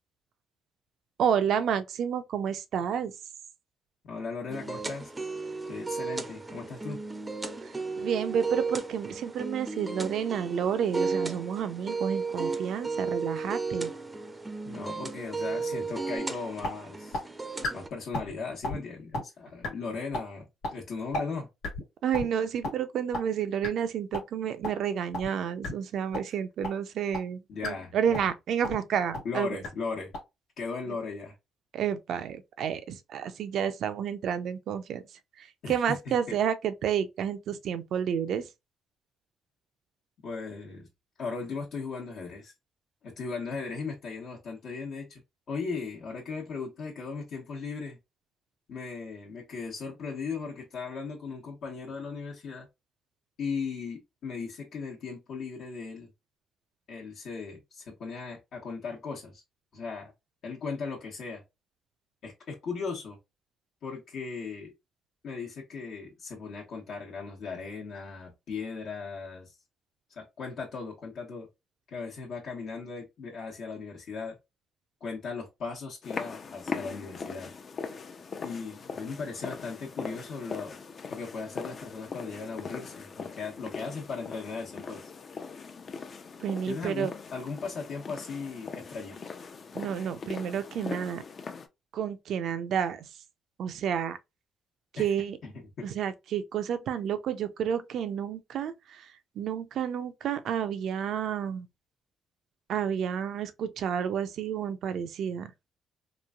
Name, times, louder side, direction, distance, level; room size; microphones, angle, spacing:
voice 1, 1.2-3.1 8.0-13.9 22.0-29.5 31.7-35.0 35.4-38.5 86.4-87.1 89.7-91.2 91.9-93.0 93.6-94.2 94.9-95.4 95.8-99.1 99.4-101.7 102.7-105.5, right 8 dB, 70° right, 0.4 m, -30 dB
voice 2, 4.1-5.1 5.7-7.0 14.6-17.2 17.7-21.5 26.2-26.3 27.5-28.3 29.2-30.1 30.6-31.3 35.6-36.2 40.2-40.9 41.2-42.5 43.0-45.2 45.5-48.0 48.7-52.7 53.4-56.1 56.9-59.4 59.7-60.1 60.4-61.4 62.2-63.2 63.8-64.7 65.2-69.5 70.2-71.5 71.9-74.4 75.0-77.5 78.4-80.8 81.1-85.1 86.6-89.2 95.0-95.1 95.4-95.8, left 4 dB, 70° left, 0.9 m, -37 dB
sound 1, 4.5-17.9, right 4 dB, 20° right, 0.5 m, -34 dB
sound 2, 16.2-16.3 16.6-16.7 17.1-17.2 17.6-17.7 18.1-18.3 18.6-18.8 19.1-19.2 19.6-19.7 20.1-20.2 20.6-20.7 21.1-21.2 21.6-21.8 22.1-22.3 22.6-22.7 23.1-23.2 23.6-23.7 24.1-24.2 24.6-24.7 25.1-25.3 25.6-25.7 26.1-26.2 26.6-26.7 27.1-27.2 27.6-27.7 28.1-28.3 28.6-28.8 29.1-29.2 29.6-29.7 30.1-30.2, left 2 dB, 90° left, 1.3 m, -31 dB
sound 3, 76.0-91.7, left 5 dB, 45° left, 0.5 m, -40 dB
3.0 x 2.5 x 2.3 m
cardioid pair, 90°, 0 cm